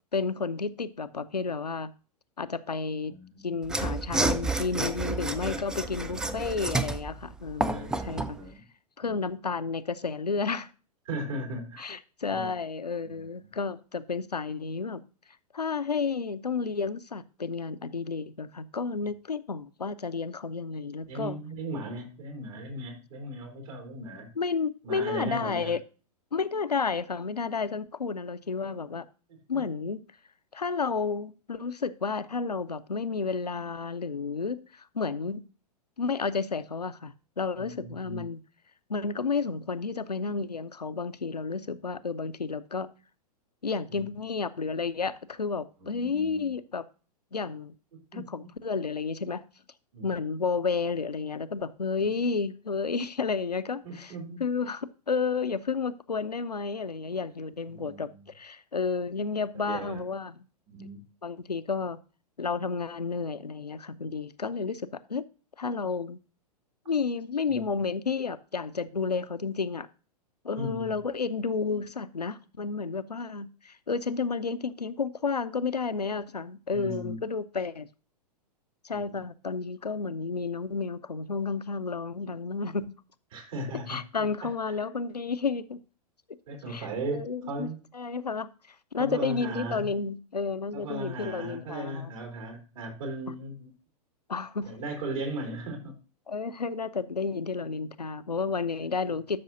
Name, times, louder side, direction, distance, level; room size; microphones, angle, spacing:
voice 1, 0.1-1.9 2.4-3.1 3.4-8.4 9.0-10.7 11.8-15.0 15.5-21.4 24.4-25.8 26.3-29.1 29.5-30.0 30.5-35.4 36.0-38.4 38.9-42.9 43.6-46.8 47.3-47.7 48.1-49.4 50.0-58.1 58.3-60.5 61.2-62.0 62.4-65.3 65.6-66.2 66.9-69.9 70.4-77.9 78.8-82.9 83.9-85.8 86.7-87.7 87.9-92.1 93.3-93.4 94.3-94.8 96.3-99.4, left 5 dB, 85° left, 0.6 m, -31 dB
voice 2, 3.0-3.5 5.9-6.5 7.7-8.6 9.0-9.2 11.1-11.8 12.3-12.5 13.0-13.5 21.1-24.3 24.8-25.7 29.5-29.6 37.6-38.2 43.9-44.0 45.8-46.5 48.1-48.3 49.9-50.1 52.0-52.1 53.8-54.4 57.7-58.2 59.5-60.0 60.7-61.1 67.5-67.6 70.6-70.9 76.7-77.1 78.9-79.1 83.3-84.0 84.4-84.5 86.5-87.8 89.0-89.9 90.7-93.7 94.6-95.9, right 1 dB, 60° right, 3.6 m, -37 dB
Mechanisms / Sawing, 3.6-8.4, right 2 dB, 5° right, 0.3 m, -30 dB
13.0 x 6.2 x 2.5 m
figure-of-eight pair, 105°, 20 cm